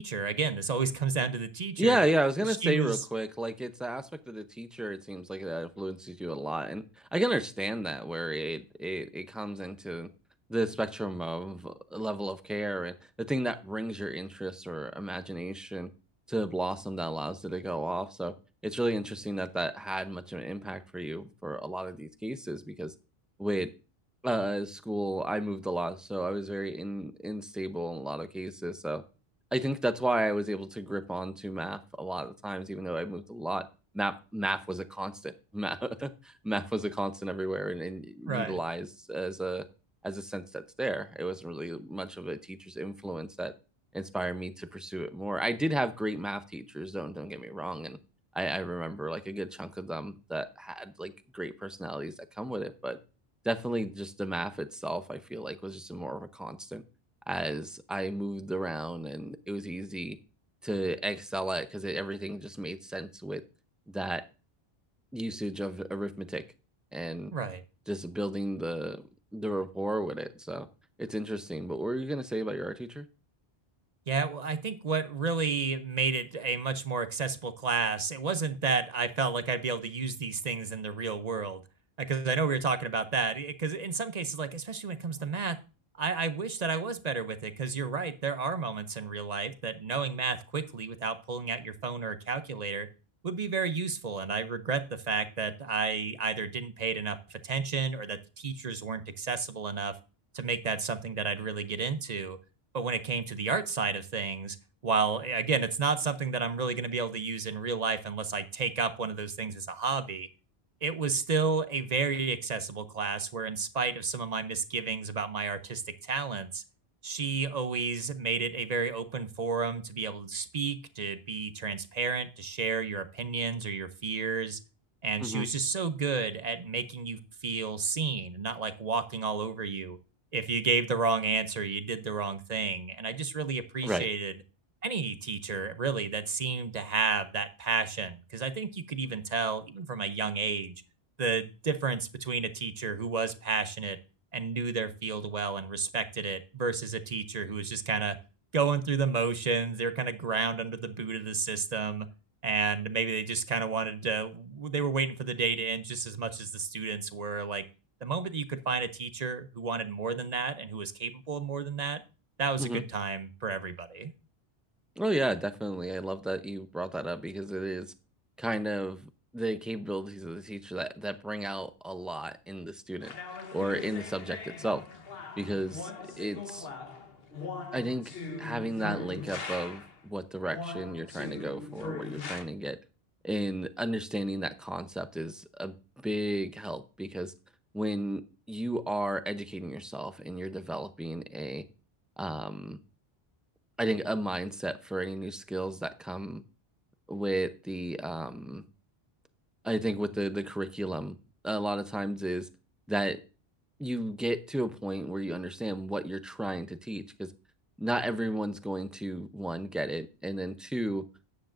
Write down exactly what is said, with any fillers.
teacher. Again, this always comes down to the Yeah, teacher. yeah, I was gonna She say real was quick, like, it's the aspect of the teacher, it seems like that influences you a lot, and I can understand that where it it it comes into the spectrum of level of care and the thing that brings your interest or imagination to blossom that allows it to go off, so it's really interesting that that had much of an impact for you for a lot of these cases because with, uh, school, I moved a lot, so I was very in unstable in a lot of cases, so I think that's why I was able to grip onto math a lot of times, even though I moved a lot. Math math was a constant. Math math was a constant everywhere and, and Right. utilized as a as a sense that's there. It wasn't really much of a teacher's influence that inspired me to pursue it more. I did have great math teachers, don't don't get me wrong, and I, I remember like a good chunk of them that had like great personalities that come with it, but definitely just the math itself, I feel like was just a more of a constant as I moved around and it was easy to excel at because everything just made sense with that usage of arithmetic and Right. just building the the rapport with it. So it's interesting. But what were you gonna say about your art teacher? Yeah, well, I think what really made it a much more accessible class, it wasn't that I felt like I'd be able to use these things in the real world, because I know we were talking about that. Because in some cases, like especially when it comes to math, I, I wish that I was better with it. Because you're right, there are moments in real life that knowing math quickly without pulling out your phone or a calculator would be very useful. And I regret the fact that I either didn't pay it enough attention or that the teachers weren't accessible enough to make that something that I'd really get into. But when it came to the art side of things, while again, it's not something that I'm really going to be able to use in real life unless I take up one of those things as a hobby, it was still a very accessible class where, in spite of some of my misgivings about my artistic talents, she always made it a very open forum to be able to speak, to be transparent, to share your opinions or your fears. And she was Mhm. just so good at making you feel seen, not like walking all over you if you gave the wrong answer, you did the wrong thing. And I just really Right. appreciated any teacher really that seemed to have that passion because I think you could even tell, even from a young age, the difference between a teacher who was passionate and knew their field well and respected it versus a teacher who was just kind of going through the motions. They're kind of ground under the boot of the system. And maybe they just kind of wanted to, they were waiting for the day to end just as much as the students were. Like the moment that you could find a teacher who wanted more than that and who was capable of more than that, that was a good Mhm. time for everybody. Oh yeah, definitely. I love that you brought that up because it is kind of the capabilities of the teacher that that bring out a lot in the student or in the subject itself. Because it's I think having that link up of what direction you're trying to go for, what you're trying to get, and understanding that concept is a big help because when you are educating yourself and you're developing a um I think a mindset for any new skills that come with the um I think with the the curriculum a lot of times is that you get to a point where you understand what you're trying to teach because not everyone's going to one get it and then two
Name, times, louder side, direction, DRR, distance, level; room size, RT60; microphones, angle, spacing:
voice 1, 0.0-2.0 2.5-3.0 38.3-38.6 67.3-67.6 74.1-81.6 82.0-85.6 86.0-92.9 93.2-99.9 100.3-102.4 102.7-104.6 104.8-110.3 110.8-116.6 117.0-124.6 125.0-130.0 130.3-134.3 134.8-140.7 141.2-144.0 144.3-148.2 148.5-152.1 152.4-157.6 158.0-162.0 162.4-164.1, right 5 dB, 45° right, 11 dB, 0.8 m, -31 dB
voice 2, 1.8-6.8 7.1-10.1 10.5-15.9 16.3-18.3 18.6-22.9 23.4-23.7 24.2-29.0 29.5-33.7 33.9-39.6 40.0-43.5 43.9-48.0 48.3-53.0 53.4-56.8 57.3-60.2 60.6-63.4 63.9-64.2 65.1-66.4 66.9-67.3 67.9-69.0 69.3-70.7 71.0-73.0 125.2-125.5 133.8-134.1 162.6-162.8 165.0-167.9 168.4-173.1 173.5-174.8 175.4-175.9 176.2-176.7 177.7-182.8 183.2-187.3 187.7-188.2 188.5-191.6 192.2-192.8 193.8-196.4 197.1-198.6 199.6-201.2 201.4-202.5 202.9-203.2 203.8-207.3 207.8-211.0, right 1 dB, ahead, 10 dB, 0.5 m, -33 dB
sound 1, 173.0-180.0 180.5-182.4, left 4 dB, 65° left, 1.3 m, -40 dB
13.0 x 9.6 x 2.5 m, 0.32 s
omnidirectional pair, 1.1 m